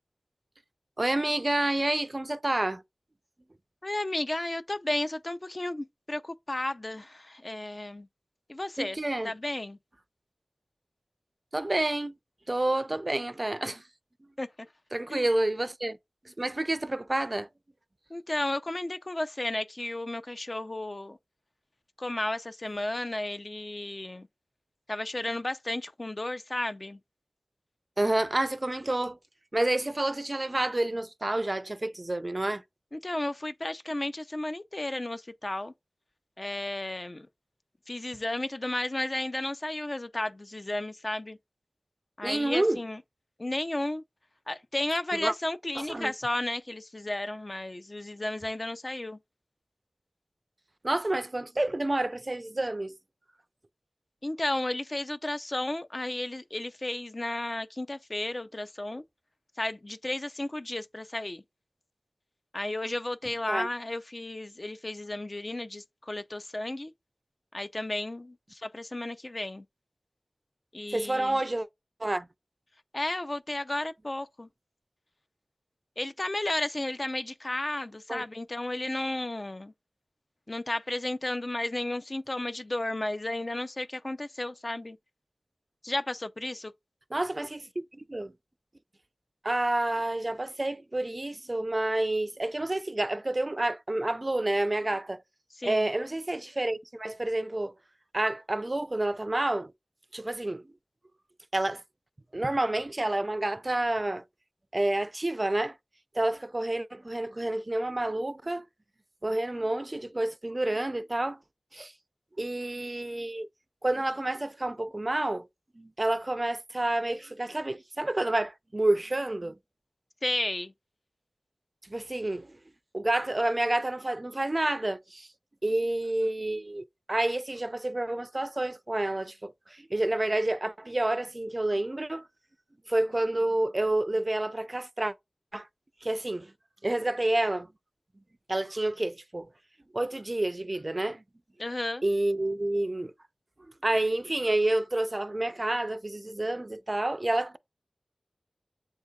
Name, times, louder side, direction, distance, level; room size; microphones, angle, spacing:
voice 1, 1.0-2.8 8.8-9.3 11.5-12.2 12.5-13.8 14.9-16.0 16.3-17.5 28.0-29.2 29.5-32.6 42.2-42.8 45.2-45.3 45.8-46.1 50.8-53.0 63.5-63.7 70.9-71.7 72.0-72.3 78.1-78.2 87.1-87.7 88.0-88.3 89.4-95.2 95.6-97.7 98.1-99.7 100.1-100.6 101.5-101.8 102.3-104.2 104.7-105.8 106.1-108.7 109.2-111.4 111.7-111.9 112.4-113.5 113.8-115.5 115.8-119.6 121.9-122.6 122.9-125.3 125.6-132.2 132.9-135.1 135.5-135.7 136.0-136.5 136.8-137.7 138.5-139.5 139.9-141.2 142.0-143.1 143.8-147.6, right 1 dB, 40° right, 0.3 m, -29 dB
voice 2, 3.8-8.1 8.5-9.0 9.2-9.8 14.4-14.5 15.1-15.3 18.1-21.2 22.0-24.3 24.9-27.0 32.9-35.7 36.4-37.3 37.9-41.4 42.2-43.0 43.4-44.0 44.5-49.2 54.2-59.0 59.6-61.4 62.5-66.9 67.5-69.6 70.7-71.4 72.9-74.5 76.0-79.7 80.5-85.0 85.8-86.7 95.6-95.9 120.2-120.7 141.6-142.0, left 1 dB, 40° left, 0.4 m, -33 dB
7.9 x 2.7 x 2.3 m
wide cardioid pair, 60°, 0 cm